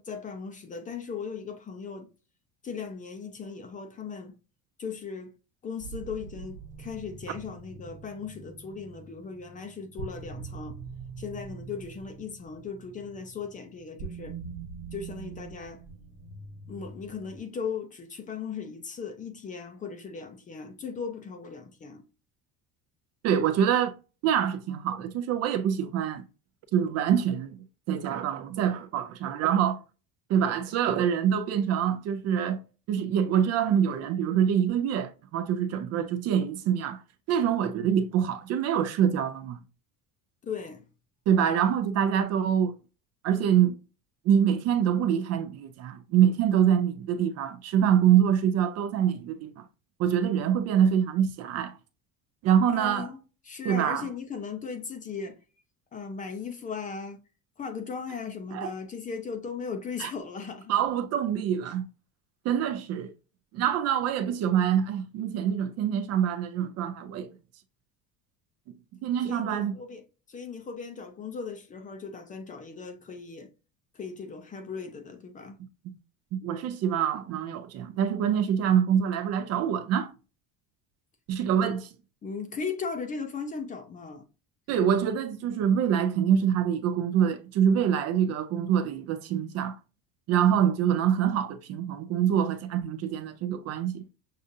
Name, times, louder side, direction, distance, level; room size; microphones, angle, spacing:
voice 1, 0.0-2.1 2.6-4.4 4.8-5.3 5.6-10.8 11.2-14.4 14.9-15.8 16.7-22.0 40.4-40.9 52.7-55.4 55.9-57.2 57.6-60.7 69.2-70.0 70.3-73.5 73.9-75.6 82.2-84.2, left 5 dB, 20° left, 0.4 m, -37 dB
sound 1, 5.8-17.4, right 5 dB, 85° right, 1.1 m, -43 dB
voice 2, 23.2-24.0 24.2-26.2 26.7-27.6 27.9-29.8 30.3-32.6 32.9-37.0 37.3-39.6 41.3-42.8 43.2-43.8 44.3-49.6 50.0-51.7 52.4-53.1 53.6-54.1 58.5-58.7 60.0-60.1 60.7-61.9 62.4-63.1 63.5-67.3 69.0-69.7 75.8-75.9 76.3-80.1 81.3-81.9 84.7-89.8 90.3-94.0, right 9 dB, 45° right, 0.4 m, -25 dB
6.5 x 2.4 x 2.6 m
cardioid pair, 170°, 38 cm